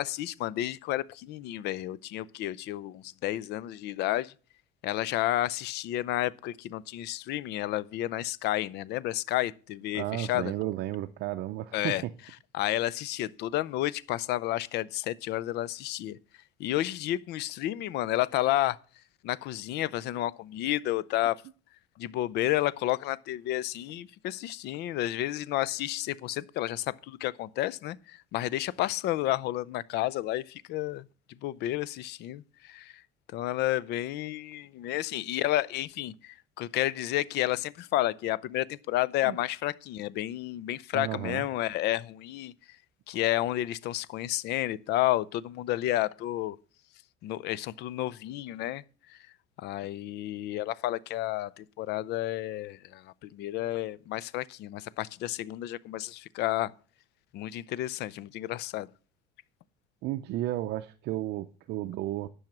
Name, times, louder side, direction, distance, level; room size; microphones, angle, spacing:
voice 1, 0.0-4.3 4.8-10.5 11.7-12.0 12.5-16.2 16.6-18.8 19.2-21.4 22.0-31.1 31.4-33.0 33.3-42.5 43.1-46.6 47.2-48.8 49.1-49.2 49.6-56.7 57.3-58.9, left 14 dB, 60° left, 0.5 m, -31 dB
voice 2, 9.9-12.0 39.2-39.4 40.9-41.5 60.0-62.3, right 14 dB, 60° right, 0.6 m, -33 dB
10.5 x 6.4 x 5.9 m
cardioid pair, 145°, 20 cm